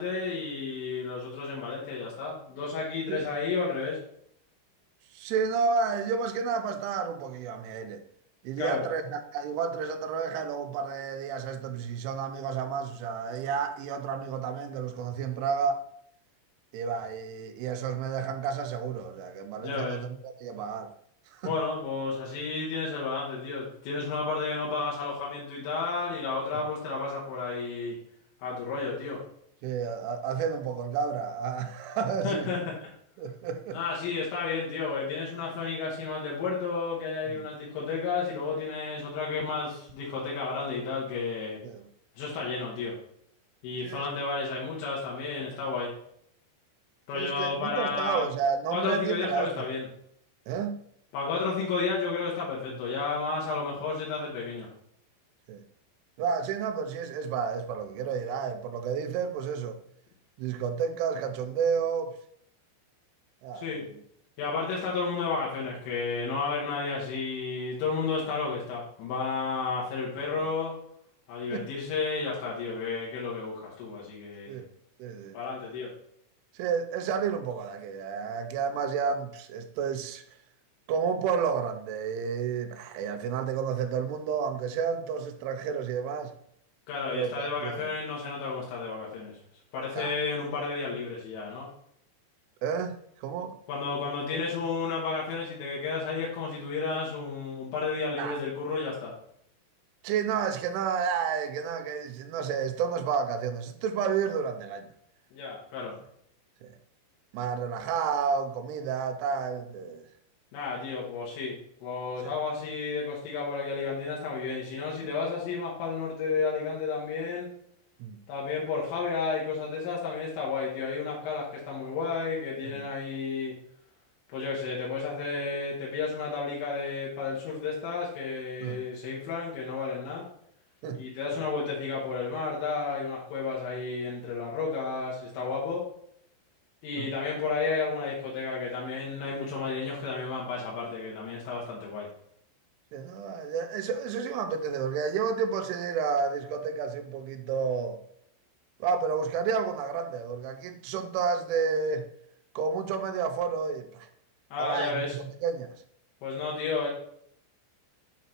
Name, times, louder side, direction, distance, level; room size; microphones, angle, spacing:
voice 1, 0.0-4.0 8.6-8.8 19.6-20.0 21.4-28.0 28.4-29.2 32.2-32.8 33.7-41.6 42.2-43.0 43.6-45.9 47.1-48.3 48.7-49.9 51.1-54.7 63.5-63.9 64.4-70.8 71.3-74.6 75.3-75.9 86.9-89.4 89.7-91.7 93.7-99.1 105.3-106.0 110.5-117.5 118.3-123.5 124.3-130.3 130.9-135.9 136.8-142.1 154.5-155.2 156.2-156.9, left 4 dB, 85° left, 4.0 m, -32 dB
voice 2, 5.1-8.0 8.4-15.8 16.7-20.9 21.3-21.5 29.6-32.5 33.2-33.8 37.4-37.5 41.6-41.9 43.8-44.1 47.1-49.7 50.5-50.8 55.5-55.6 56.2-59.8 60.4-62.1 63.4-63.8 70.4-70.5 71.5-71.7 74.5-74.7 75.0-75.4 76.5-80.2 80.9-86.3 87.1-87.9 90.0-90.2 92.6-93.6 98.2-98.4 100.0-104.9 106.6-106.7 107.3-110.0 112.2-112.3 118.0-118.2 122.7-122.8 128.6-128.8 130.8-131.0 137.0-137.1 142.9-148.0 148.8-152.1 152.6-154.1 154.6-155.8, right 6 dB, 85° right, 3.1 m, -31 dB
8.2 x 4.0 x 4.4 m
omnidirectional pair, 5.6 m